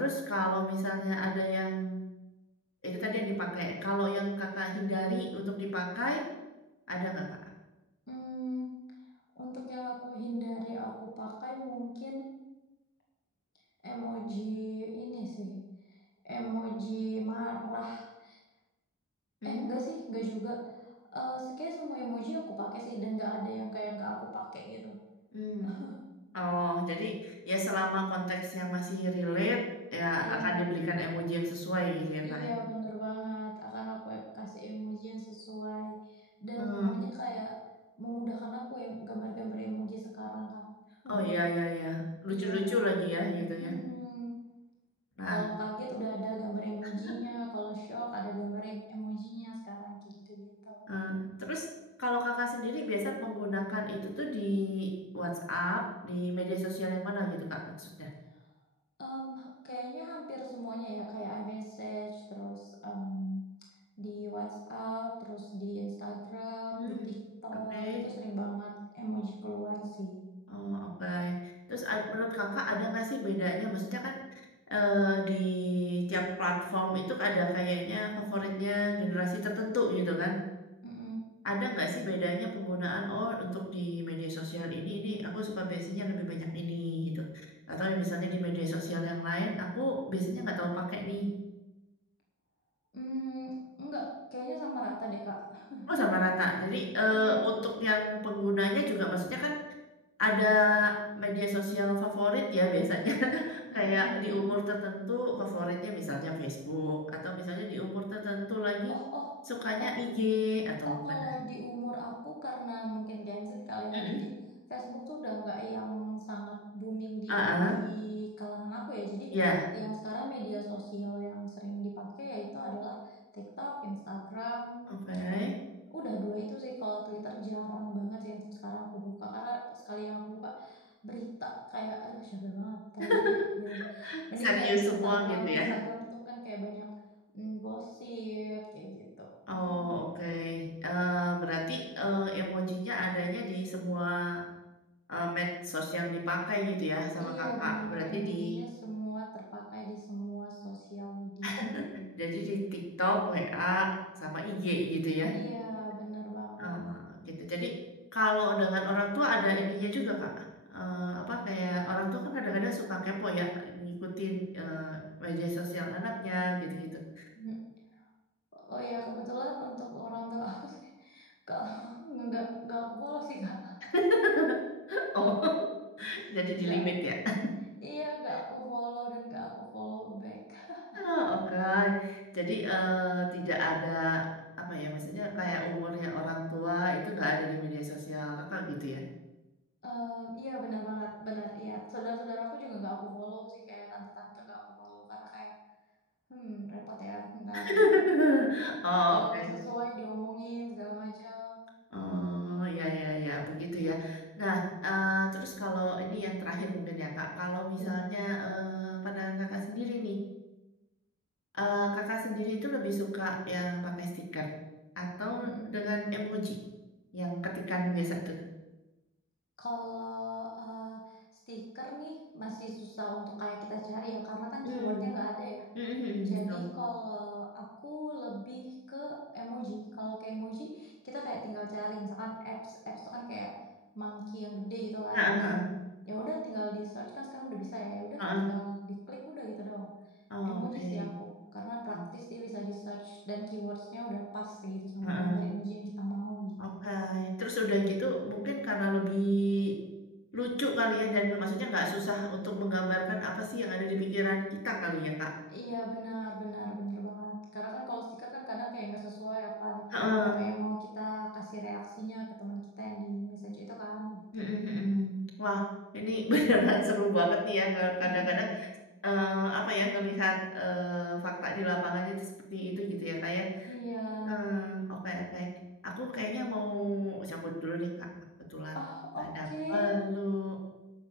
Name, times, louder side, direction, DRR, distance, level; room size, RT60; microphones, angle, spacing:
voice 1, 0.0-2.0 2.8-6.2 6.9-7.2 19.4-19.7 25.3-25.8 26.3-29.6 29.9-32.5 36.6-36.9 41.1-43.7 45.2-45.4 47.1-47.2 50.9-51.7 52.0-58.1 66.8-67.1 67.7-68.1 70.5-74.2 74.7-80.4 81.4-87.2 87.7-91.3 95.9-99.6 100.2-108.9 109.6-111.3 113.9-114.2 117.3-117.8 119.3-119.7 124.9-125.5 133.0-135.8 139.5-144.4 145.1-148.6 151.4-151.9 152.2-153.9 154.2-155.3 156.6-157.7 158.1-160.4 160.7-166.9 173.9-174.6 174.9-175.6 176.0-177.4 180.9-184.3 184.6-189.0 197.5-199.5 201.9-210.2 211.5-214.5 215.0-216.6 217.1-218.3 224.6-225.0 225.7-226.6 235.1-235.6 238.2-238.5 240.3-241.0 241.9-242.0 245.0-245.4 246.6-249.7 250.3-255.3 259.9-260.4 264.3-265.1 265.4-265.6 265.9-268.7 269.0-272.2 272.5-273.7 274.2-275.5 275.8-278.1 278.5-278.8 279.2-280.6, left 1 dB, 80° left, 0 dB, 2.9 m, -31 dB
voice 2, 8.1-8.7 9.4-12.3 13.8-15.6 16.2-18.4 19.4-25.0 25.6-26.0 30.2-30.7 32.2-37.5 38.0-40.8 41.0-41.3 42.3-42.8 43.6-44.3 45.3-50.9 59.0-63.4 64.0-67.1 67.4-70.2 80.8-81.2 92.9-95.9 97.1-97.5 103.7-104.5 108.9-109.3 109.8-109.9 110.8-114.3 114.7-119.3 119.7-125.0 125.9-133.3 133.6-136.9 137.3-139.9 147.2-152.2 155.3-156.8 167.4-167.6 168.6-173.9 176.0-176.9 177.8-181.1 189.8-195.5 196.3-198.2 199.1-201.7 202.1-202.3 207.8-208.1 215.4-215.7 219.6-225.6 226.3-233.7 234.0-235.4 236.1-239.9 240.5-246.8 255.5-259.8 260.4-264.6 268.0-268.6 273.7-274.4 278.7-279.9, right 1 dB, 45° left, -1 dB, 2.0 m, -39 dB
13.0 x 6.4 x 7.2 m, 1.0 s
head